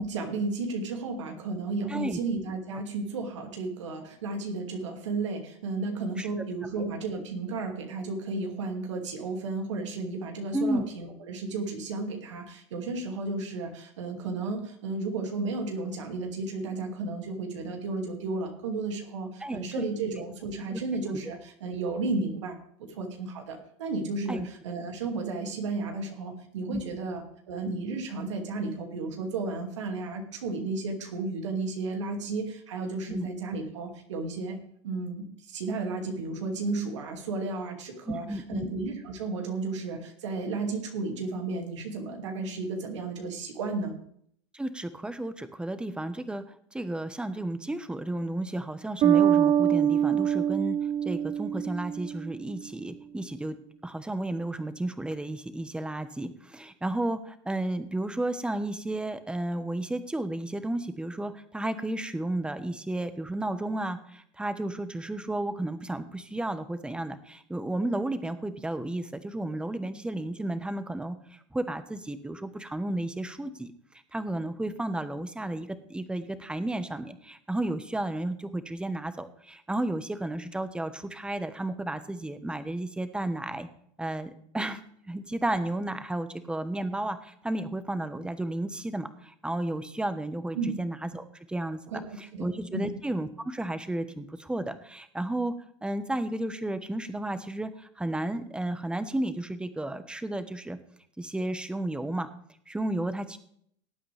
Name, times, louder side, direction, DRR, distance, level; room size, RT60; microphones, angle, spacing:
voice 1, 0.0-27.2 27.5-34.6 34.8-43.9 90.5-90.7 91.9-92.5 92.7-92.9, right 3 dB, 90° right, 2 dB, 2.6 m, -33 dB
voice 2, 1.9-2.2 6.2-6.3 6.8-6.9 10.5-10.8 19.4-19.8 20.1-20.2 20.7-20.8 24.3-24.5 26.7-27.0 33.1-33.3 38.1-38.7 44.5-50.8 51.0-53.6 53.8-73.7 74.1-83.7 84.0-84.8 85.1-95.5 95.8-100.8 101.2-102.3 102.7-103.4, right 1 dB, 5° right, 11 dB, 1.2 m, -33 dB
Bass guitar, 49.0-52.5, right 9 dB, 35° right, 0.4 m, -24 dB
18.5 x 8.6 x 3.5 m, 0.66 s
hypercardioid pair, 100°, 15 cm